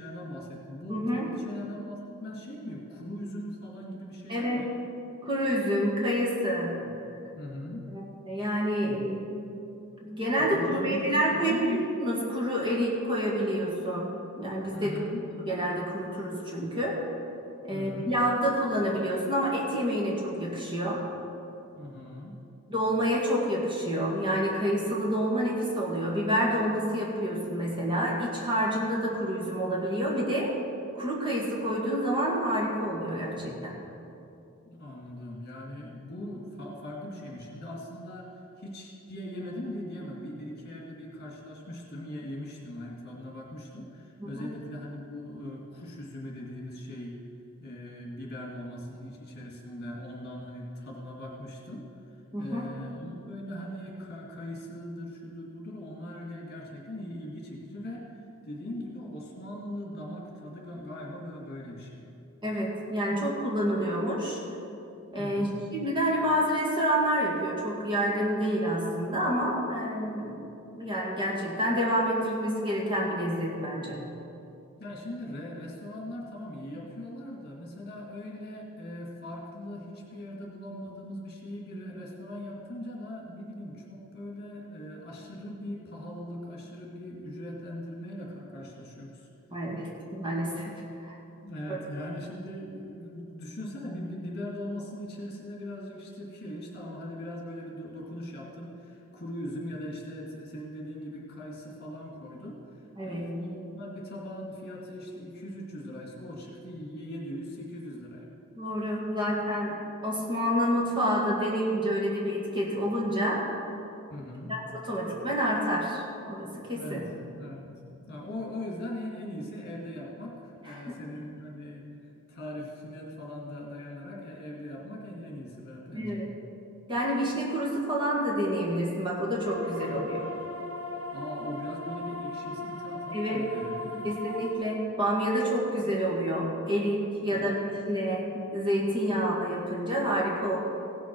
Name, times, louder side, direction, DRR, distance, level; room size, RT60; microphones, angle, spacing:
voice 1, 0.0-4.7 7.4-7.8 10.4-11.9 14.7-15.2 17.7-18.2 21.8-22.4 34.7-47.2 47.6-62.1 65.2-65.6 74.8-89.3 90.5-90.6 91.4-108.3 114.1-114.6 116.7-117.7 118.0-121.8 122.3-126.2 131.1-134.1 135.8-135.9 137.2-137.7, left 1 dB, 50° left, -2 dB, 2.2 m, -40 dB
voice 2, 0.9-1.3 4.3-4.6 5.2-6.8 7.9-9.2 10.0-15.0 15.4-17.0 17.6-21.0 22.7-30.5 30.9-33.8 44.2-44.5 52.3-52.7 62.4-64.4 65.1-65.5 65.7-70.4 70.7-74.0 89.5-89.8 90.1-91.2 91.7-91.8 103.0-103.3 108.6-109.7 110.0-113.4 114.5-116.0 116.3-117.0 120.7-120.9 125.9-126.3 126.9-130.3 133.1-133.4 134.0-140.6, equal, 25° right, -4 dB, 2.1 m, -28 dB
sound 1, 129.4-134.5, left 2 dB, 85° right, 1.6 m, -38 dB
16.5 x 6.2 x 6.2 m, 2.7 s
head